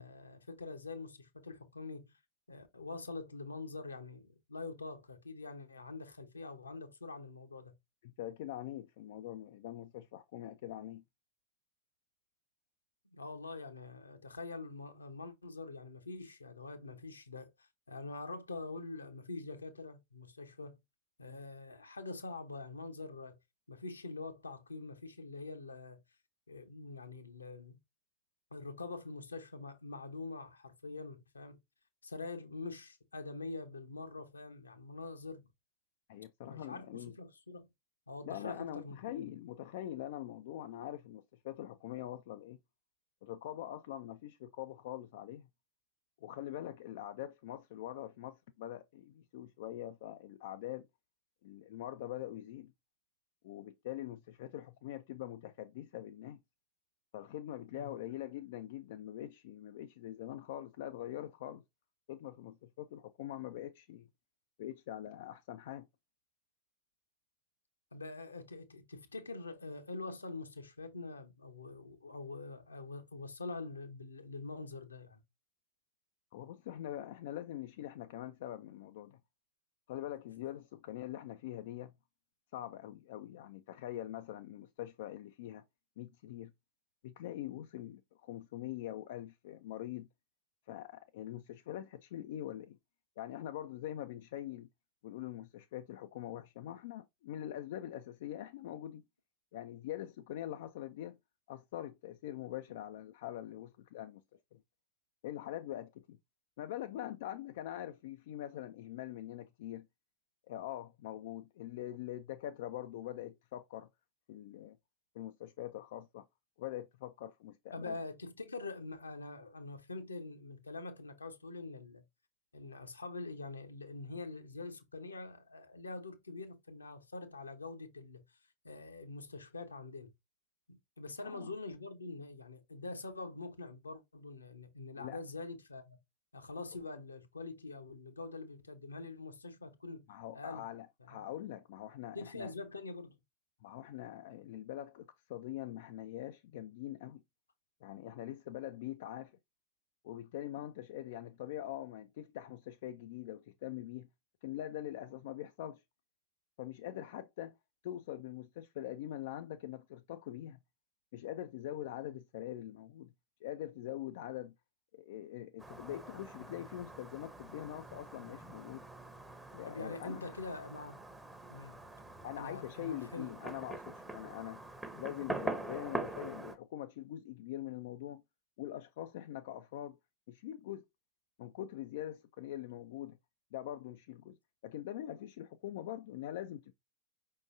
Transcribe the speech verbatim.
فكرة ازاي المستشفيات الحكومي آه، وصلت لمنظر يعني لا يطاق. اكيد يعني عندك خلفية او عندك صورة عن الموضوع ده. انت اكيد عانيت في الموضوع ده، مستشفى حكومي اكيد عانيت. اه والله يعني تخيل م- منظر، يعني مفيش ادوات، مفيش ده. انا قربت اقول مفيش دكاتره في المستشفى. آه، حاجه صعبه يعني منظر. مفيش اللي هو التعقيم، مفيش اللي هي ال- يعني ال- الرقابه في المستشفى مع- معدومه حرفيا، فاهم؟ سراير مش ادميه بالمره، فاهم؟ يعني مناظر هي بصراحة مش ال... عارف ال- اوصف لك الصوره، لا اوضحها لك لا، انا اكتر من كده. متخيل متخيل انا الموضوع، انا عارف المستشفيات الحكومية واصلة لايه. الرقابة اصلا ما فيش رقابة خالص عليها. وخلي بالك الاعداد في مصر، الوضع في مصر بدأ بيسوء شوية، فالاعداد المرضى بدأوا يزيدوا، وبالتالي المستشفيات الحكومية بتبقى متكدسة بالناس، فالخدمة بتلاقيها مم. قليلة جدا جدا، ما بقتش ما بقتش زي زمان خالص، لا اتغيرت خالص. الخدمة في المستشفيات الحكومة ما بقتش بقتش على أحسن حال. بقى ت- ت- تفتكر آه، ايه اللي وصل مستشفياتنا او او او وصلها لل- بال- للمنظر ده يعني؟ هو بص، احنا احنا لازم نشيل احنا كمان سبب من الموضوع ده. خلي بالك الزيادة السكانية اللي احنا فيها دي صعبة قوي قوي. يعني تخيل مثلا المستشفى اللي فيها مية سرير، بتلاقي وصل خمسمية و1000 مريض، فالمستشفيات هتشيل ايه ولا ايه؟ يعني احنا برضو زي ما بنشيل ونقول المستشفيات الحكومة وحشة، ما احنا من الأسباب الأساسية احنا موجودين. يعني الزيادة السكانية اللي حصلت دي أثرت تأثير مباشر على الحالة اللي وصلت لها المستشفيات. الحالات بقت كتير، ما بالك بقى انت عندك، انا عارف في في مثلا اهمال مننا كتير. اه آه، موجود. ال- ال- الدكاترة برضو بدأت تفكر في ال- في المستشفيات الخاصة، وبدأت تفكر في طب مستقبلها. آه، تفتكر م- انا انا فهمت إن- من كلامك انك عاوز تقول ان ال... ان اصحاب ال- يعني ال- ان هي الزياده السكانيه آه، لها دور كبير في انها اثرت على جوده ال- آه، المستشفيات عندنا. بس انا ما اه اظنش برضو ان يعني ده سبب مقنع برضو ان ان إن الاعداد لا، زادت، فخلاص يبقى ال- الكواليتي او الجوده اللي بتقدمها لي المستشفى هتكون ما هو اقل. على هقول لك، ما هو احنا اكيد في احنا اسباب تانية برضو. ما هو احنا للبلد اقتصاديا ما احناش جامدين قوي. يعني احنا لسه بلد بيتعافى، وبالتالي ما انتش قادر. يعني الطبيعي اه ما تفتح مستشفيات جديدة وتهتم بيها، لكن لا، ده للأسف ما بيحصلش. فمش قادر حتى توصل بالمستشفى القديمة اللي عندك إنك ترتقي بيها. مش قادر تزود عدد السراير اللي موجودة، مش قادر تزود عدد. إيه، إيه، إيه، بقيت تخش بتلاقي فيه مستلزمات طبية ناقصة أصلا مش موجودة. يعني انت أنا كده انا أنا عايز أشيل انا الاتنين، فهمت. أنا ما أقصدش. أنا أنا لازم لازم الحكومة تشيل جزء كبير من الموضوع، والأشخاص إحنا كأفراد نشيل جزء من كتر الزيادة السكانية اللي موجودة. ده برضه نشيل جزء، لكن ده ما يعفيش الحكومة برضه إنها لازم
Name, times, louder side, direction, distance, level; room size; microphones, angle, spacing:
voice 1, 0.0-2.1 2.5-7.7 13.1-20.8 21.2-23.4 23.7-26.0 26.5-27.8 28.5-31.6 32.0-35.5 36.4-37.7 38.1-39.3 57.7-58.0 67.9-75.2 117.7-122.0 122.5-128.2 128.6-130.1 130.7-136.0 136.3-140.1 140.3-140.7 141.1-141.2 142.1-143.1 169.6-171.0 171.5-171.8 172.3-173.3, left 3 dB, 75° left, 0.8 m, -45 dB
voice 2, 8.0-11.0 36.1-37.1 38.2-42.6 43.2-45.5 46.2-50.9 51.4-52.7 53.4-56.4 57.1-61.6 62.1-64.1 64.6-65.9 76.3-79.2 79.9-81.9 82.5-85.6 86.0-86.5 87.0-90.1 90.7-92.8 93.2-94.7 95.0-99.0 99.5-101.2 101.5-104.2 104.5-104.6 105.2-106.2 106.6-109.9 110.5-113.9 114.3-114.8 115.1-116.2 116.6-118.0 131.2-131.5 135.0-135.2 140.1-142.5 143.6-147.2 147.8-149.3 150.0-154.1 154.4-155.8 156.6-157.5 157.8-160.6 161.1-163.1 163.4-164.5 164.9-168.9 169.5-170.4 172.2-174.6 174.9-178.2 178.6-180.0 180.3-180.8 181.4-183.2 183.5-184.4 184.6-186.7, left 13 dB, 55° left, 0.3 m, -43 dB
Fireworks, 165.6-176.6, right 2 dB, 5° right, 0.8 m, -44 dB
5.2 x 3.7 x 2.5 m
figure-of-eight pair, 90°, 0 cm